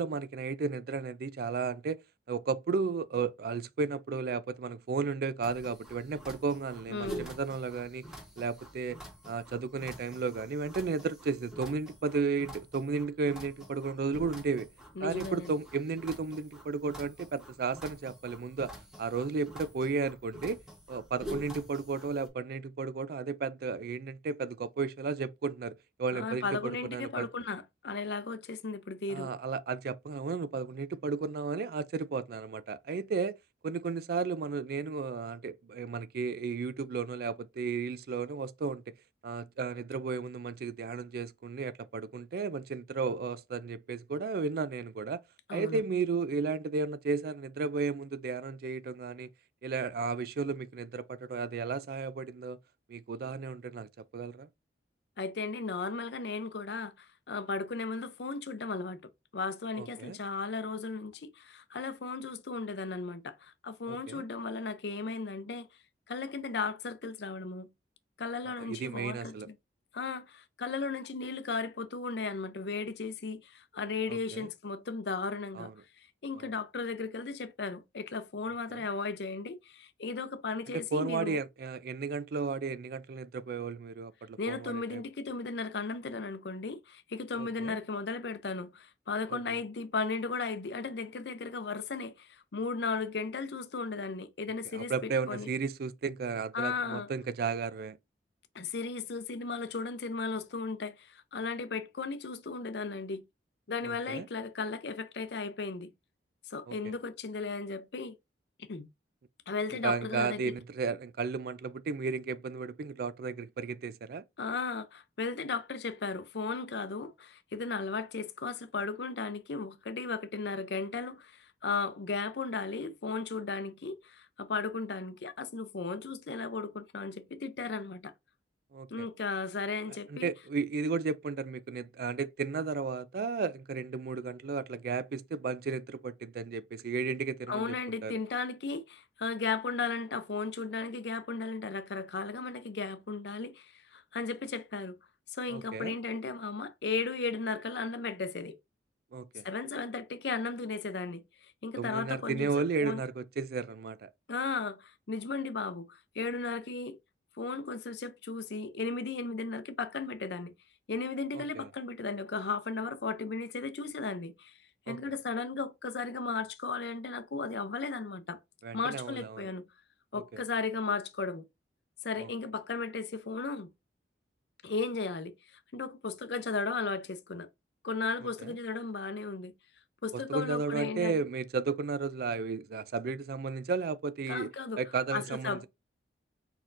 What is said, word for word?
మనకి నైట్ నిద్ర అనేది చాలా అంటే ఒకప్పుడు ఆహ్, అలసిపోయినప్పుడు లేపోతే మనకు ఫోన్లుండేవి కాదు కాబట్టి వెంటనే పడుకోంగాల్నే మన హ్మ్. చిన్నతనంలో గానీ, లేపోతే ఆహ్, చదువుకునే టైంలో గానీ వెంటనే నిద్రొచ్చేసేది. తొమ్మిదికి పది తొమ్మిదికి ఎనిమిదికి పడుకునే రోజులు గూడా ఉండేవి. కానీ ఇప్పుడు నిజమేనండి. తొమ్ ఎనిమిదికి తొమ్మిదికి పడుకోవటం అంటే పెద్ద సాహసమని చెప్పాలి. ముందు ఆ రోజులు ఎప్పుడో పోయాయనుకోండి ఆహ్, పదకొండుకి పడుకోవటం లేకపోతే పన్నెండుకి పడుకోవటం అదే పెద్ద ఏంటంటే పెద్ద గొప్ప విషయంలా చెప్పుకుంటున్నారు. ఇవాళ ఆ! నేను పదింటికి పదకొండుకే పడుకున్నాను. పది పడుకున్నా అనేలాగా వచ్చేసింది ఇప్పుడు ఆ! తీరు. అలా అది చెప్పగానే నువ్వు పదకొండుకి పడుకున్నావని ఆశ్చర్యపోతున్నాననమాట. అయితే కొన్ని కొన్ని సార్లు మనం నేను ఆహ్, అంటే బ మనకి ఈ యూట్యూబ్‌లోనో లేపోతే ఈ రీల్స్‌లోనో వస్తూ ఉంటాయి. ఆహ్, ఆహ్, నిద్రపోయే ముందు మంచిగా ధ్యానం చేసుకొని అట్లా పడుకుంటే మంచి నిద్ర వస్తదని జెప్పేసి కూడా విన్నాను నేను కూడా. అయితే అవును. మీరు ఇలాంటిదేమన్నా చేశారా? నిద్రపోయే ముందు ధ్యానం చేయటం గానీ, ఇలా ఆ విషయంలో మీకు నిద్ర పట్టడం అది ఎలా సహాయపడిందో మీకు ఉదాహరణ ఉంటే నాకు చెప్పగలరా? అయితే అండి నార్మల్‌గా నేను కూడా ఆహ్, పడుకునే ముందు ఫోను చూడడం అలవాటు. వాస్తవానికి ఓకే. అసలు చాలా రోజుల నుంచి అలా ఫోను చూస్తూ ఉండేదాన్ననమాట. ఆ ఫోను ఓకే. చూడడం వల్ల నాకేమైందంటే కళ్ళ కింద డార్క్ సర్కిల్స్ రావడము, కళ్ళలో అబ్బా! నుంచి ఇది మెయిన్ వాటర్ అసలు. వచ్చి ఆ! కళ్ళలో నుంచి నీళ్లు కారిపోతూ ఉండేయన్నమాట. వేడి చేసి ఆ ఓకే. రేడియేషన్స్‌కి మొత్తం దారుణంగా. అవును. ఇంక అవును. డాక్టర్ దగ్గరికెళ్తే చెప్పారు. ఇట్లా ఫోను ఓకే. మాత్రం అవాయిడ్ చేయండి. ఏదో ఒక పని అంటే చేసి ఫోను మీరు వాడి ఎ ఆహ్, ఎన్ని గంటలు వాడి ఎన్ని గంటలు నిద్రపోయేవాళ్ళు మీరు అప్పట్లో నేను ఫోను వాడే టైం? తొమ్మిదికి, 9:30కి అన్నం తిన్నాననుకోండి, ఇక ఓకే. 9:30కి మొదలుపెడతాను. పదకొండు ఓకే. అయిద్ది, పన్నెండు కూడా అయిద్ది. అంటే దగ్గర దగ్గరగా వరుసనే మూడు, నాలుగు గంటలు చూస్తూ ఉండేదాన్ని. ఏదైనా ఓకే. సీరీస్ అప్పుడప్పుడు ఏమన్నా పెట్టుకొని సీరీస్ చూస్తే ఇంకా అర్ధరాత్రి మొత్తం ఆ! ఇంకా జాగారమే. సీరీస్, సినిమాలు చూడని సినిమాలొస్తూ ఉంటాయి. అలాంటివి పెట్టుకొని చూస్తూ ఉండేదాన్నండి. దానివల్ల ఓకే. ఇట్లా కళ్ళకి ఎఫెక్ట్ అయితే అయిపోయింది. So, okay. ఎందుకొచ్చిందిలే అని జెప్పి వెళ్తే ఇంకా డాక్టర్ ఇంకా గారి అది దగ్గరికి నిద్ర కళ్ళు మంటలు పుట్టి మీరింక ఇబ్బంది పడిపోయి ఇంక డాక్టర్ దగ్గరికి పరిగెత్తేసారా? ఆ! వెళ్తే డాక్టర్ చెప్పారు. "ఫోను కాదు, ఏదైనా అలవాటు చేసుకో. అసలు పడుకుంటానికి ఒకటి, ఒకటిన్నర గంటలు ఆహ్, గ్యాప్ ఉండాలి ఫోను చూడ్డానికి, ఆహ్, పడుకుంటానికి. అసలు నువ్వు ఫోను చూస్తే ఎలా పడుకుంటున్నావు?" అని చెప్పి తిట్టారనమాట. ఓకే. ఇంకా సరే అని ఆహ్, చెప్పి అంటే ఇ ఇది గూడా చెప్పుంటారు మీకు నిద్ అంటే తిన్న తర్వాత ఇంకా రెండు, మూడు గంటలు అట్లా గ్యాప్ ఇస్తే మంచి నిద్ర పట్టిద్దని జెప్పేసి ఏడుకే తినమని అవునండి. జెప్పుంటారు. తినటానికి ఆహ్, గ్యాప్ ఉండాలంట, ఫోను చూడడానికి గ్యాప్ ఉండాలంట, రకరకాలుగా మనకి గ్యాప్ ఉండాలి అని చెప్పి చెప్పారు. So, okay. ఇంకప్పుడేంటంటే మా అమ్మ ఏడు, ఏడున్నర కల్లా అన్నం పెట్టేసేది. ఓకే. ఏడు, 7:30కి అన్నం తినేసేదాన్ని. ఇంక తర్వాత తొమ్మిదిన్నర కొంచెం సేపు తినేవోళ్ళు ఫోను 7:30కొచ్చేసారనమాట. ఆ! నిజమండి బాబు. 7:30కి ఫోను కొంచెం సేపు చూసి ఎనిమిది, 8:30కి పక్కన పెట్టేదాన్ని. 8కి ఓకే. పక్కన పెట్టేదాన్ని. ఒక హాఫ్ అన్ అవర్, నలభై మినిట్స్ అయితే చూసేదాన్ని. ఓకే. ఎందుకంటే సడెన్‌గా ఒక్కసారిగా మార్చుకోవాలి అంటే నాకు అది అవ్వలేదనమాట. వెంటనే అవ్వదు. అవును. మార్చుకోలేకపోయాను. ఓకే. ఒక్కసారిగా మార్చుకోవడము. సరే ఇంక ఓకే. పక్కన పెట్టేసి ఫోను ఏం జేయాలి? అంటే ఒక పుస్తకం చదవడం అలవాటు చేసుకున్నా. కొన్నాళ్ళు ఓకే. పుస్తకం చదవడం బానే ఉంది. పుస్తకం పుస్తకంలో చదవడం కూడా అంటే ఏంటంటే మీరు చదువుకున్న రోజుల అవి స సబ్జెక్ట్‌కి సంబంధించా? లేపోతే ఈ కాదు. కాదు. ఆహ్, కథలకు అసలు సబ్ సంబంధించి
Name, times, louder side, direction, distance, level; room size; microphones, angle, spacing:
voice 1, 0.0-2.0 2.3-8.1 8.4-9.0 9.3-14.7 15.0-20.6 20.9-27.3 29.1-33.4 33.6-38.9 39.2-45.2 45.5-49.3 49.6-52.6 52.9-54.5 59.8-60.2 63.9-64.2 68.6-69.5 74.1-74.5 75.6-75.7 76.4-76.5 78.7-78.8 80.7-85.0 87.4-87.8 89.3-89.6 94.7-98.0 103.8-104.3 106.7-106.8 109.8-114.2 128.7-129.1 130.1-137.7 138.0-138.1 145.5-145.9 149.1-149.5 151.8-154.1 161.3-161.7 164.9-165.0 168.6-169.5 170.1-170.4 172.2-172.3 178.4-178.6 180.1-184.5 184.8-185.7, right 4 dB, 60° right, 0.4 m, -34 dB
sound 1, 5.4-22.3, equal, 5° right, 1.0 m, -47 dB
voice 2, 6.9-7.4 15.0-15.5 26.1-29.3 45.5-45.8 55.2-59.0 59.3-65.7 66.1-67.7 68.2-69.5 69.9-75.7 76.2-81.4 84.4-95.5 96.5-97.1 98.5-103.2 103.7-105.9 106.5-108.2 108.6-108.9 109.5-110.5 114.4-128.1 128.9-130.3 137.5-145.0 145.3-148.6 149.4-151.2 151.6-153.0 154.3-157.0 157.4-160.5 160.9-164.5 164.9-168.4 168.7-169.7 170.1-171.5 172.0-173.7 174.6-175.3 175.7-177.5 177.8-179.5 180.0-181.2 184.3-184.8 185.1-185.7, left 4 dB, 65° left, 0.6 m, -35 dB
4.4 x 4.2 x 2.6 m
head